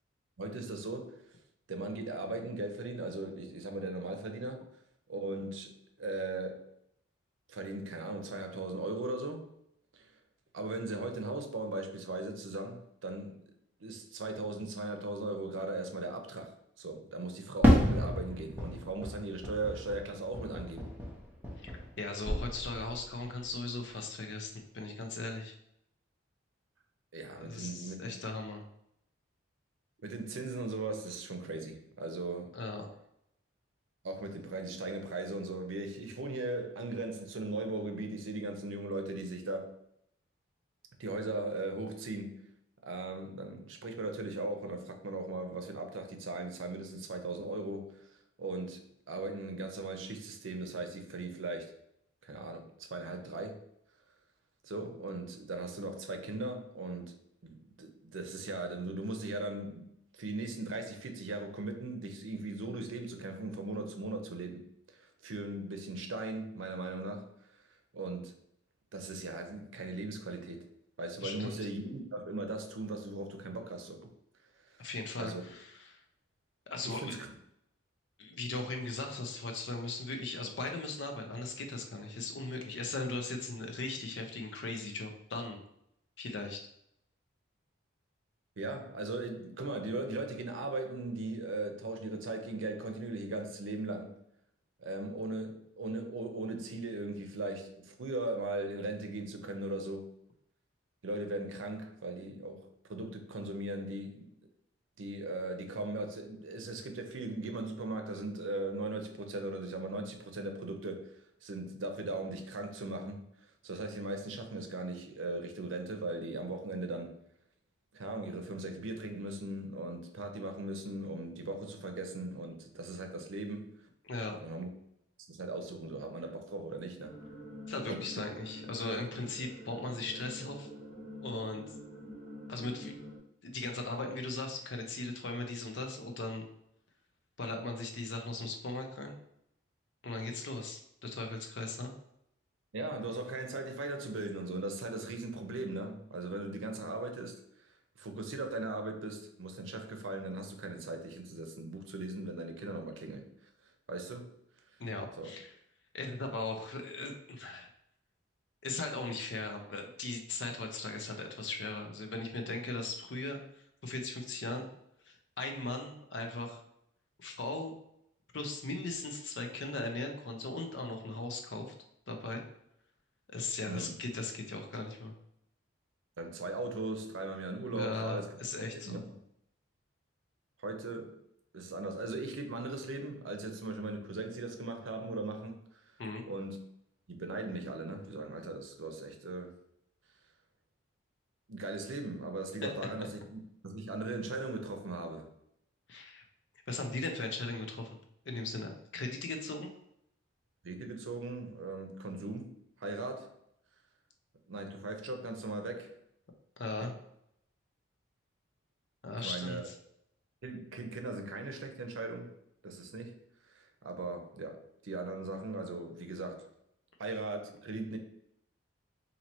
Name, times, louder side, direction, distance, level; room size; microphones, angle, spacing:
voice 1, 0.4-1.2 1.7-4.7 5.1-6.7 7.5-9.5 9.9-10.1 10.5-13.5 13.8-16.5 16.8-20.9 27.1-28.0 30.0-32.6 34.0-39.8 41.0-42.5 42.8-51.7 52.2-53.6 54.6-64.6 65.0-67.3 67.9-68.3 68.9-70.7 71.0-74.1 74.7-74.9 75.2-75.4 76.9-77.3 88.6-94.2 94.8-100.1 101.0-104.3 105.0-113.2 113.6-117.2 117.9-123.7 124.4-124.7 125.3-127.1 127.9-128.0 142.7-147.4 148.0-153.3 153.9-154.3 155.2-155.4 173.7-173.9 176.2-178.3 178.8-179.1 180.6-181.2 181.5-185.6 186.3-186.6 187.1-189.5 191.5-195.3 200.6-203.4 204.5-206.0 209.2-209.7 210.4-212.4 212.6-213.2 213.5-216.5 217.0-218.0, right 2 dB, 80° right, 0.6 m, -38 dB
Fireworks, 17.6-22.0 22.2-23.0, equal, 10° right, 0.7 m, -30 dB
voice 2, 22.0-25.5 27.4-28.6 32.5-32.9 71.2-71.5 74.8-76.0 76.7-77.2 78.2-85.6 86.2-86.6 124.1-124.4 127.7-130.7 131.2-131.6 132.5-133.0 133.4-136.4 137.4-139.2 140.0-141.9 154.8-155.5 155.9-157.7 158.6-163.4 163.8-164.7 165.1-166.6 167.2-167.7 168.3-171.7 172.1-172.4 173.3-175.1 177.7-179.0 186.0-186.2 192.6-192.7 195.9-196.2 196.7-198.0 198.3-199.7 206.6-206.9 209.0-209.7, left 3 dB, 65° left, 0.6 m, -38 dB
sound 1, 127.0-133.2, left 1 dB, 35° left, 0.8 m, -47 dB
2.9 x 2.7 x 4.2 m
head